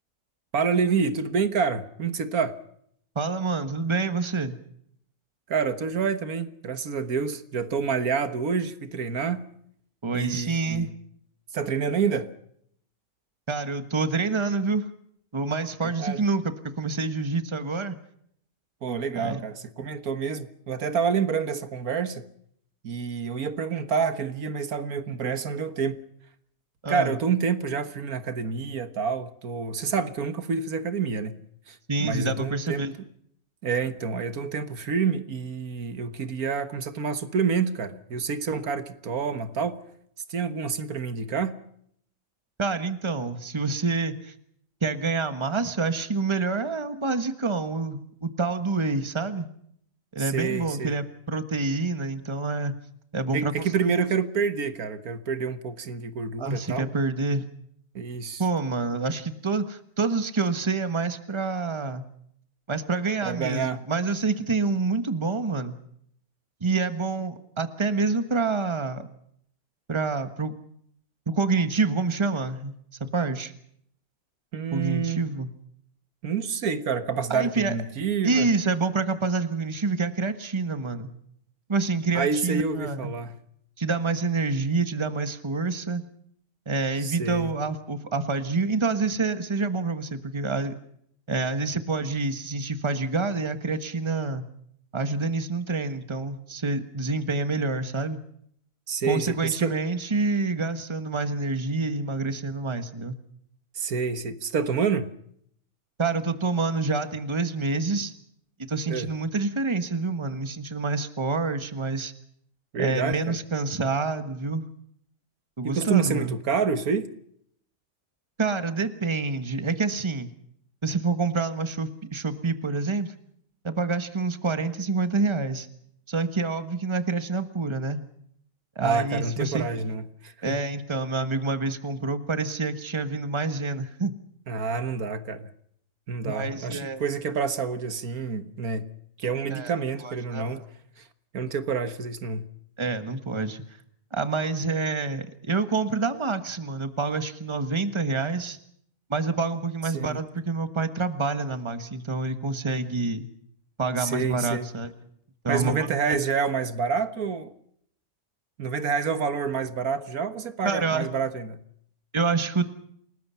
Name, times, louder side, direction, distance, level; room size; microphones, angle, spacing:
voice 1, 0.5-2.6 5.5-9.5 10.1-10.9 11.5-12.3 15.8-16.2 18.8-22.3 22.8-26.0 26.9-31.4 31.7-32.8 33.6-39.8 40.3-41.6 50.2-50.9 53.3-56.9 58.0-58.4 63.2-63.8 74.5-75.2 76.2-78.5 82.1-83.4 87.0-87.6 98.9-99.8 103.8-105.1 108.9-109.1 112.7-113.4 115.6-117.1 128.8-130.6 134.5-135.5 136.1-138.9 139.2-140.6 141.0-141.1 141.3-142.5 149.9-150.2 154.0-154.7 155.5-157.5 158.6-161.6, right 5 dB, 85° right, 1.9 m, -28 dB
voice 2, 3.1-4.5 10.0-10.9 13.5-14.8 15.3-18.0 19.1-19.4 26.8-27.1 31.9-32.9 42.6-44.3 44.8-49.5 50.1-52.7 53.1-53.5 53.8-53.9 56.4-57.5 58.4-62.0 62.7-65.7 66.6-69.1 69.9-70.5 71.3-72.7 73.1-73.5 74.7-75.5 77.3-77.7 78.2-81.1 81.7-83.1 83.8-86.0 86.7-90.7 91.3-94.4 94.9-98.2 99.1-103.1 106.0-108.1 108.7-112.1 112.8-114.6 115.6-116.3 118.4-120.3 120.8-123.1 123.6-125.7 126.1-128.0 128.7-129.6 130.4-134.1 136.2-137.0 139.5-139.7 140.0-140.6 142.8-143.6 144.1-148.6 149.1-153.2 153.8-154.9 155.4-155.9 160.6-161.1 162.1-162.6, right 3 dB, 20° right, 1.4 m, -27 dB
29.0 x 20.0 x 5.7 m
omnidirectional pair, 1.5 m